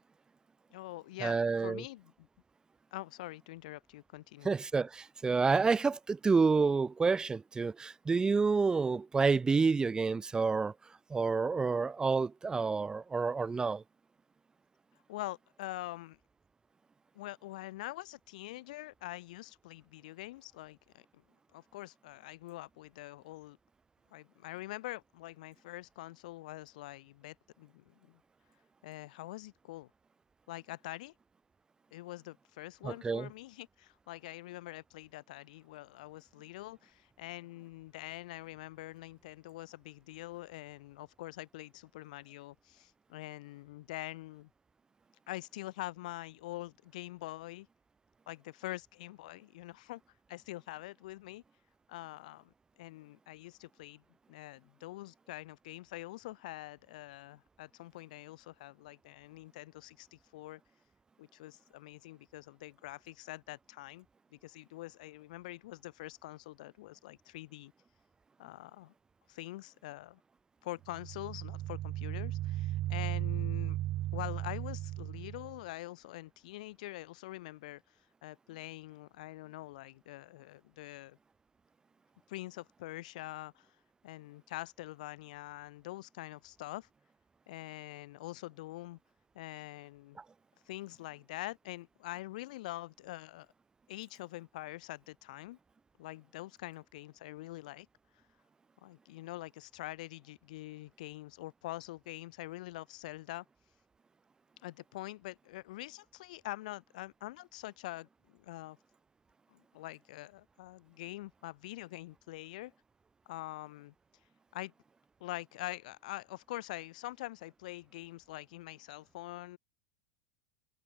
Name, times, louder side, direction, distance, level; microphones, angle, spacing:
voice 1, 0.7-2.3 2.9-4.5 15.1-16.2 17.1-21.1 21.5-23.6 24.1-28.2 28.8-29.9 30.5-31.1 31.9-44.5 45.3-47.7 48.3-50.0 50.3-51.4 51.9-54.0 54.3-60.6 61.2-64.1 64.3-67.7 68.4-68.9 69.3-70.2 70.6-73.8 74.1-81.2 82.3-83.8 84.0-86.9 87.5-89.0 89.3-90.2 90.7-93.5 93.9-95.6 96.0-97.9 98.8-103.5 104.6-108.8 109.5-112.7 113.3-113.9 114.5-114.7 115.2-119.6, left 18 dB, 65° left, 5.2 m, -45 dB
voice 2, 1.2-1.8 4.4-10.7 11.1-13.8 32.8-33.3, right 4 dB, 15° right, 3.0 m, -29 dB
sound 1, 70.9-75.6, right 15 dB, 40° right, 3.2 m, -36 dB
hypercardioid pair, 90°, 5 cm